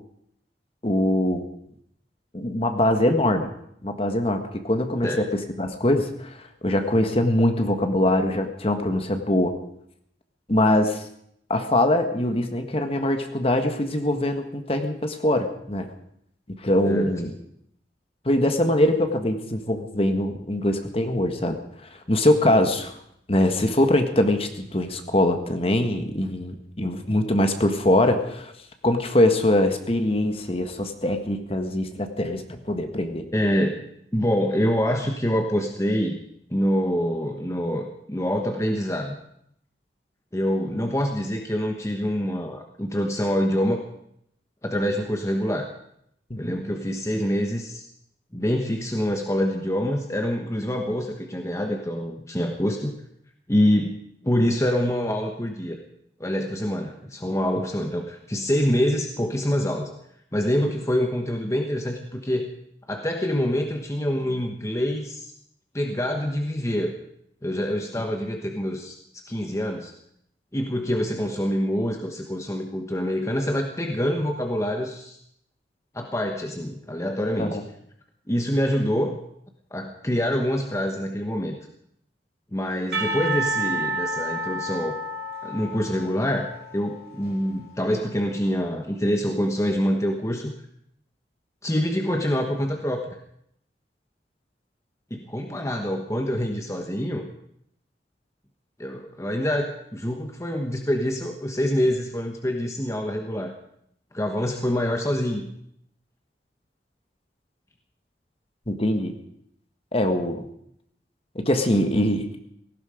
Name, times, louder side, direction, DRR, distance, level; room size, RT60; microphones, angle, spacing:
voice 1, 0.8-1.5 2.3-3.5 3.8-5.3 5.6-6.4 6.6-9.6 10.5-11.0 11.5-15.9 16.6-17.3 18.2-21.6 22.1-22.9 23.3-28.5 28.8-33.2 46.3-46.5 77.4-77.6 108.7-109.1 109.9-110.4 111.3-112.3, left 1 dB, 35° left, 6 dB, 1.6 m, -22 dB
voice 2, 16.8-17.3 33.3-33.9 34.1-36.2 36.5-39.2 40.3-43.8 44.6-45.7 46.4-47.8 48.3-52.9 53.5-54.0 54.2-55.8 56.2-59.9 60.3-62.5 62.9-65.3 65.7-66.9 67.4-69.0 69.3-69.9 70.5-75.2 75.9-77.6 78.3-79.2 79.7-81.6 82.5-85.0 85.4-90.5 91.6-93.1 95.1-97.3 98.8-103.5 104.1-105.5 109.0-109.1, equal, 15° left, 3 dB, 1.2 m, -25 dB
Percussion, 82.9-87.8, right 2 dB, 60° right, 2.7 m, -30 dB
18.0 x 15.5 x 5.1 m, 0.72 s
head